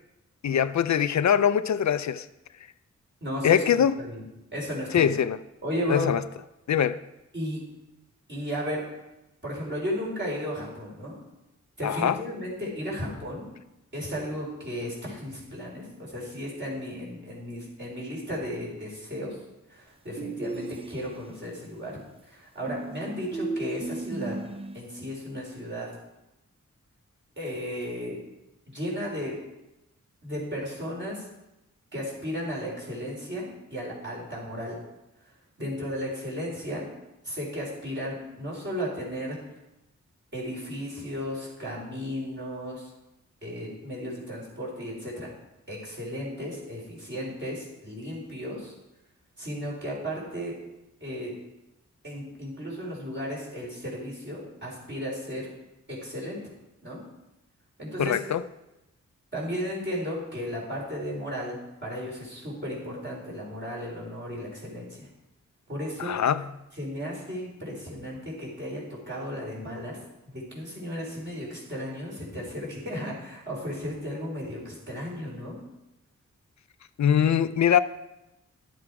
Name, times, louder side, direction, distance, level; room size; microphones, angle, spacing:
voice 1, 0.4-2.3 3.4-4.0 4.9-5.4 5.9-6.2 6.7-7.0 11.8-12.2 58.0-58.4 66.0-66.5 77.0-77.8, left 8 dB, 70° left, 0.4 m, -22 dB
voice 2, 3.2-4.2 4.5-5.1 5.6-6.1 7.3-7.6 8.3-8.8 9.4-11.1 11.8-13.4 13.9-19.4 19.7-22.0 22.2-24.4 24.7-25.9 27.4-28.2 28.7-29.4 30.2-31.3 31.9-34.8 35.6-36.9 37.2-39.4 40.3-42.9 43.4-45.3 45.7-48.7 49.4-50.5 51.0-51.3 52.0-55.5 55.9-56.4 56.8-57.0 57.8-58.2 59.3-65.1 65.7-66.2 66.8-70.0 70.3-75.6, equal, 40° right, 4.2 m, -34 dB
sound 1, 20.2-21.4 22.7-24.9, right 3 dB, 20° right, 0.5 m, -35 dB
11.5 x 7.8 x 4.8 m
wide cardioid pair, 105°, 29 cm